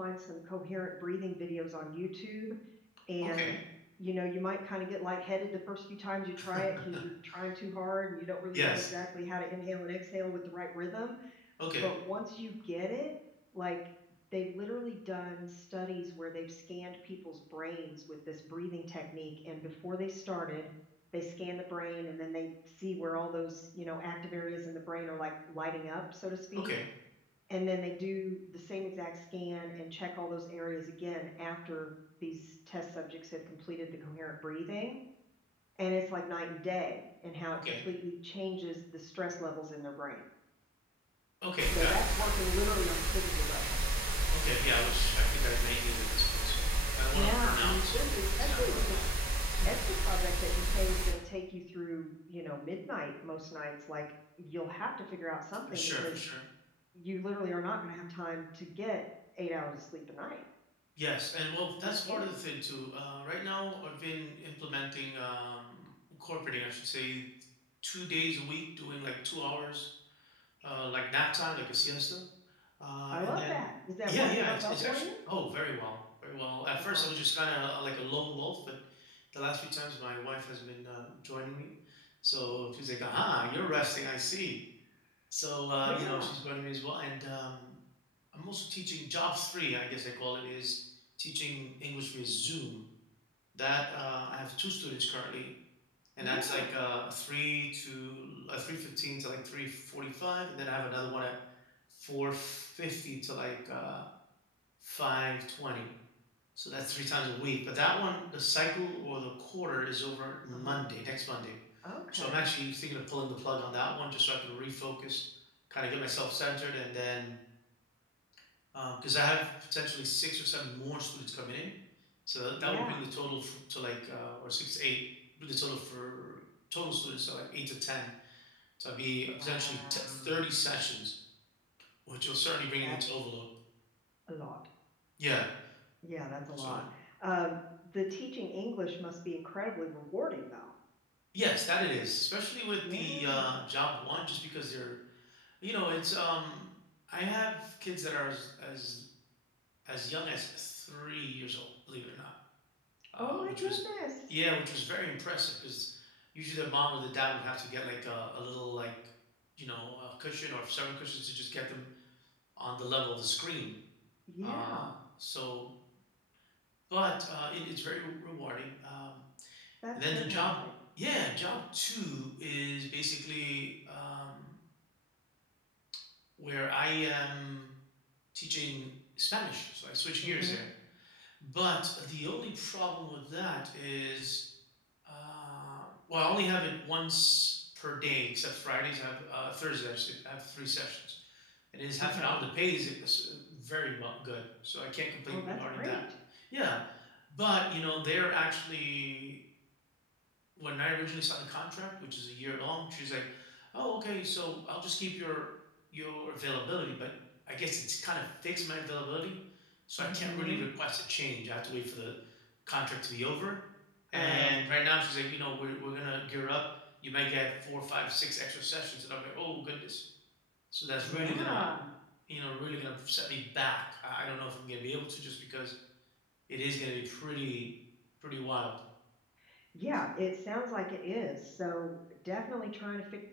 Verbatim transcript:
some coherent breathing videos on YouTube, and okay. you know, you might kind of get lightheaded the first few times you try it because you're trying too hard and you don't really yes. know exactly how to inhale and exhale with the right rhythm. Okay. But once you get it, like, they've literally done studies where they've scanned people's brains with this breathing technique, and before they started, they scan the brain and then they see where all those, you know, active areas in the brain are like lighting up, so to speak. Okay. And then they do the same exact scan and check all those areas again after these test subjects have completed the coherent breathing. And it's like night and day in how it okay. completely changes the stress levels in their brain. Okay. So that's working literally on a physical level. Okay, yeah, which I think I may use it this week. I don't want yeah, to pronounce it. Especially with this extra project that you say is going to take you through, you know, midnight most nights. Like, you'll have to figure out something. Sure, because sure. you literally are not going to have time to get eight hours of sleep a night. Yes, and well, that's part of the thing too. Uh, right now, I've been implementing, um, incorporating, I should say, two days a week, doing like two hours, uh, like nap time, like a siesta. Uh, I love then, that. Is that yeah, yeah, it's, it's actually, oh, very well, very well. At first, I was just kind of like a lone wolf, but the last few times, my wife has been uh, joining me. So she's like, "Ah, you're resting, I see." So uh, yeah. you know, she's joining me as well, and um, I'm also teaching job three, I guess I call it, is teaching English via Zoom. That uh, I have two students currently, and that's yeah. like uh, three to uh, three fifteen to like three forty-five, and then I have another one at four fifty to like uh, five twenty. So that's three times a week. But that one, the cycle or the quarter is over Monday, next Monday. Okay. So I'm actually thinking of pulling the plug on that one just so I can refocus, kind of get myself centered, and then because um, I have potentially six or seven more students coming in, so that, that yeah. would bring the total f- to like uh, or six to eight. Bring the total for total students to like eight to ten. So it'd be potentially wow. t- thirty sessions, which will certainly bring it into overload. A lot. Yeah. Yeah, that's a so, lot. Um, the teaching English must be incredibly rewarding, though. Yes, that it is, especially with the uh, job one, just because they're, you know, it's, um, I have kids that are as, as, as young as three years old, believe it or not. Uh, oh my goodness. Was, yeah, which was very impressive, because usually the mom or the dad would have to get like a, a little like, you know, a cushion or several cushions to just get them on the level of the screen. Yeah. Uh, so, but uh, it, it's very rewarding. Um, That's then the job, yeah, job two is basically um, where I am teaching Spanish. So I switch gears mm-hmm. there. But the only problem with that is, uh, well, I only have it once per day, except Fridays. I have uh, Thursdays. I have three sessions. And it is half an hour. The pay is very well, good, so I can't complain oh, regarding that. Yeah, but you know, they're actually, when I originally signed the contract, which is a year long, she's like, "Oh, okay, so I'll just keep your your availability, but I guess it's kind of fixed my availability, so I can't mm-hmm. really request a change. I have to wait for the contract to be over." And right now, she's like, "You know, we're we're gonna gear up. You might get four, five, six extra sessions," and I'm like, "Oh goodness." So that's really yeah. gonna, you know, really gonna set me back. I don't know if I'm gonna be able to, just because it is gonna be pretty, pretty wild. Yeah, it sounds like it is. So definitely trying to figure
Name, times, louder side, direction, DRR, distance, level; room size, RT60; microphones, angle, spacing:
voice 1, 0.0-2.5 3.1-3.5 4.0-11.5 11.8-13.1 13.5-13.8 14.3-20.7 21.1-26.7 27.5-31.9 32.2-35.0 35.8-37.6 37.8-40.2 41.7-43.8 47.1-49.0 49.6-54.0 54.4-56.2 56.9-59.0 59.3-60.4 61.8-62.2 73.1-75.2 76.9-77.1 85.8-86.3 96.2-96.7 110.5-110.8 111.8-112.4 122.6-123.0 129.4-130.3 132.8-133.0 134.3-134.6 136.0-137.6 137.9-140.7 142.8-143.4 153.2-154.1 164.3-164.9 169.8-170.7 180.2-180.6 192.1-192.3 195.3-196.0 210.0-210.6 214.1-214.8 221.0-221.9 229.4-233.2, left 1 dB, ahead, -4 dB, 0.5 m, -39 dB
voice 2, 3.2-3.6 6.4-6.5 8.5-8.9 11.6-11.9 26.6-26.8 37.6-37.8 41.4-42.3 44.3-48.1 48.5-49.0 49.5-49.7 55.7-56.4 61.0-65.9 66.2-67.2 67.8-69.9 70.6-72.2 72.8-73.5 74.1-76.0 76.2-84.6 85.3-87.7 88.3-90.8 91.2-92.8 93.5-95.5 96.2-101.3 101.9-104.0 104.8-105.9 106.6-111.5 111.8-115.2 115.7-117.4 118.7-121.7 122.3-125.0 125.4-126.4 126.7-128.5 128.8-131.1 132.1-133.4 135.2-135.5 136.6-136.9 141.3-144.9 145.3-146.7 147.1-149.0 149.8-152.3 153.1-153.8 154.3-158.9 159.6-161.8 162.6-163.7 164.4-164.9 165.2-165.7 166.9-170.6 171.0-174.5 176.4-177.7 178.3-178.9 179.2-180.7 181.0-184.4 185.0-191.0 191.3-196.0 196.5-199.4 200.6-205.5 205.9-207.1 207.5-209.4 209.9-212.1 212.7-213.6 214.1-216.6 217.0-220.0 220.7-221.6 222.3-225.7 226.5-227.7 228.2-228.7, left 2 dB, 50° left, -1 dB, 0.9 m, -36 dB
sound 1, 41.6-51.1, right 1 dB, 50° right, 0.7 m, -31 dB
3.9 x 2.9 x 2.4 m, 0.78 s
head